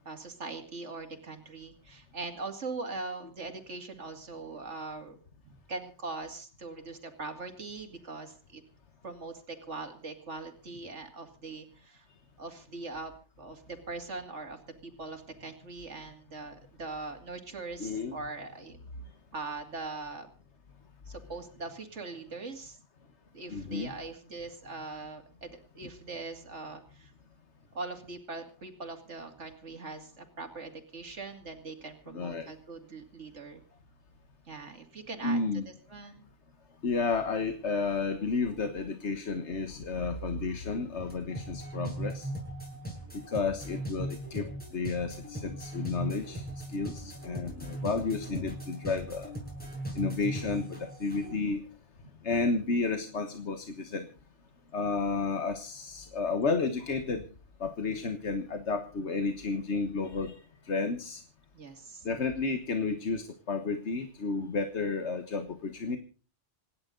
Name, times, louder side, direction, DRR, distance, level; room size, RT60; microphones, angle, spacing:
voice 1, 0.1-5.2 5.7-8.6 9.0-12.1 12.4-13.1 13.4-18.8 19.3-20.3 21.1-22.8 23.3-27.1 27.7-33.6 34.5-35.4 35.9-36.2 61.5-62.1, right 3 dB, 80° right, 5 dB, 2.7 m, -41 dB
voice 2, 17.8-18.2 23.5-23.9 32.1-32.5 35.2-35.7 36.8-42.3 43.3-49.3 49.9-51.6 52.2-54.1 54.7-57.3 57.6-60.3 60.6-61.2 62.0-66.0, left 4 dB, 75° left, 8 dB, 1.7 m, -32 dB
sound 1, 41.0-51.3, right 1 dB, 10° left, 6.4 m, -39 dB
27.0 x 10.5 x 3.9 m, 0.38 s
omnidirectional pair, 1.2 m